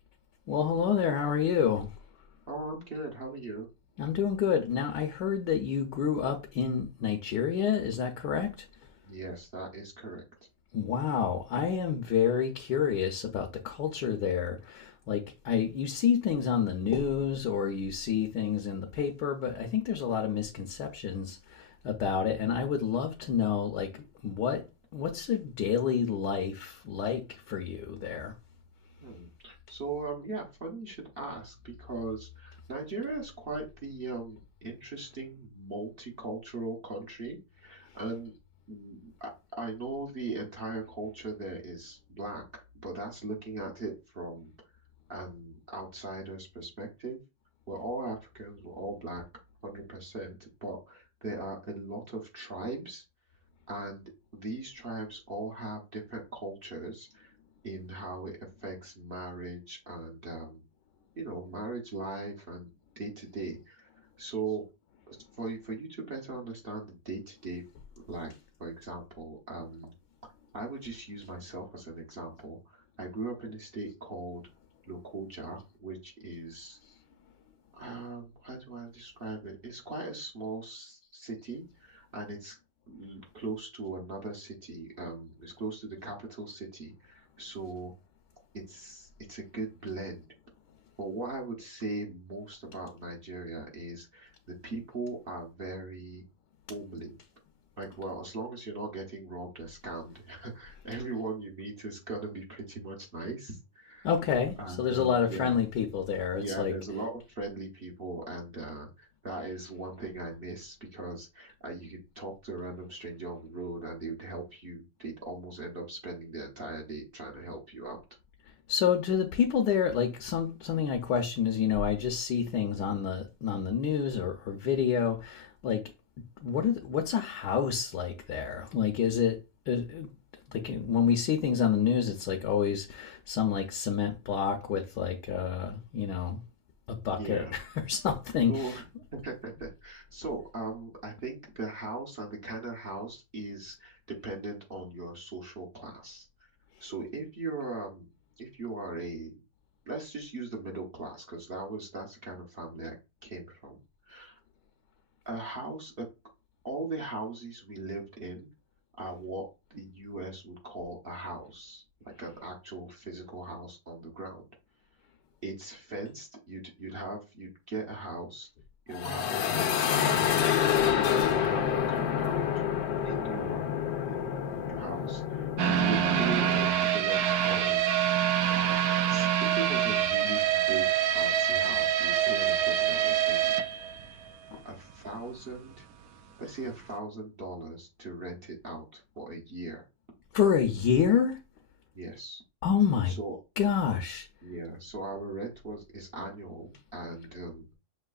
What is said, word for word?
Well, hello there. How are you? Oh, I'm good. How are you? I'm doing good. Now, I heard that you grew up in Nigeria. Is that correct? Yes, that is correct. Wow, I am very curious about the culture there. Like, I you see things on the news or you see things in the paper, but I think there's a lot of misconceptions about it, and I would love to know like what what's the daily life like for you there? Hmm. So, um, yeah, funny you should ask because Nigeria is quite the um interesting multicultural country, and mm, I, I know the entire culture there is black, but that's looking at it from an outsider's perspective. We're all Africans, we're all black, one hundred percent, but there are a lot of tribes, and these tribes all have different cultures in how it affects marriage and um, you know, marriage life and day to day. So s- for you, for you to better understand the day to day life, for example, um, I would just use myself as an example. I grew up in a state called Lokoja, which is um, how do I describe it? It's quite a small s- city, and it's l- close to another city. Um, it's close to the capital city. So it's it's a good blend. But what I would say most about Nigeria is the people are very homely. Like, well, as long as you're not getting robbed or scammed, everyone you meet is gonna be pretty much nice. Okay, so And there's a um, lot of yeah, friendly people there. It's yeah, like, there's a lot of friendly people, and uh, that is one thing I miss because uh, you could talk to a random stranger on the road and they would help you. They'd almost end up spending the entire day trying to help you out. so do the people there like some something I question is, you know, I just see things on the on the news or, or video, like what are the, what's a house like there? Like is it uh, like when we see things on the news, it's like always some like cement block with like uh, you know, a bucket Yeah. or something. So, so um, I think the house and the kind of house is dependent on your social class. So if you're um, if you are a, let's just use the middle class because that was that's the kind of family I came from. A house, a, all the houses we lived in are what the U S would call a house, like an actual physical house on the ground. It's fenced. You'd you'd have you'd get a house. It will have a fence. It will have a compound in your in your house. You would pay an equivalent of s- if it was a really big fancy house, you would pay an equivalent of maybe a thousand, let's say a thousand dollars to rent it out for a year. For a year? Yes. Oh my So gosh. yeah, so our rent was is annual, and um,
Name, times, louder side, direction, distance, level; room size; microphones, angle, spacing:
voice 1, 0.5-1.9 4.0-8.7 10.7-24.6 24.9-28.3 104.0-106.7 118.7-125.8 126.4-129.4 129.7-130.1 130.5-136.4 136.9-138.8 184.5-184.6 190.3-191.4 192.6-193.2 193.6-194.3, left 8 dB, 70° left, 1.2 m, -29 dB
voice 2, 2.5-3.7 9.0-10.2 29.0-38.3 38.7-39.3 39.6-44.5 45.1-47.2 47.7-49.2 49.6-53.0 53.7-57.3 57.6-60.6 61.2-62.7 63.0-63.9 64.2-64.6 65.1-67.6 68.1-68.3 68.6-69.9 70.5-74.4 74.9-76.8 77.7-82.6 82.9-87.9 88.5-90.2 91.0-94.3 94.6-96.2 96.7-97.2 97.8-104.1 104.6-105.5 106.3-118.0 137.1-137.5 138.5-138.8 139.1-146.3 146.8-148.1 148.4-149.4 149.9-152.9 153.2-153.8 154.1-154.4 155.3-156.1 156.6-158.5 159.0-164.5 165.4-168.5 168.9-170.5 171.1-172.5 173.0-173.7 174.1-178.0 179.1-183.5 184.6-185.8 186.4-189.8 191.9-192.4 193.1-193.4 194.4-197.8, right 2 dB, 45° right, 0.8 m, -39 dB
sound 1, 168.9-176.7, left 9 dB, 90° left, 1.3 m, -28 dB
sound 2, 175.6-184.6 184.9-185.0 185.5-185.6, right 11 dB, 75° right, 0.9 m, -26 dB
6.5 x 2.8 x 2.3 m
omnidirectional pair, 2.0 m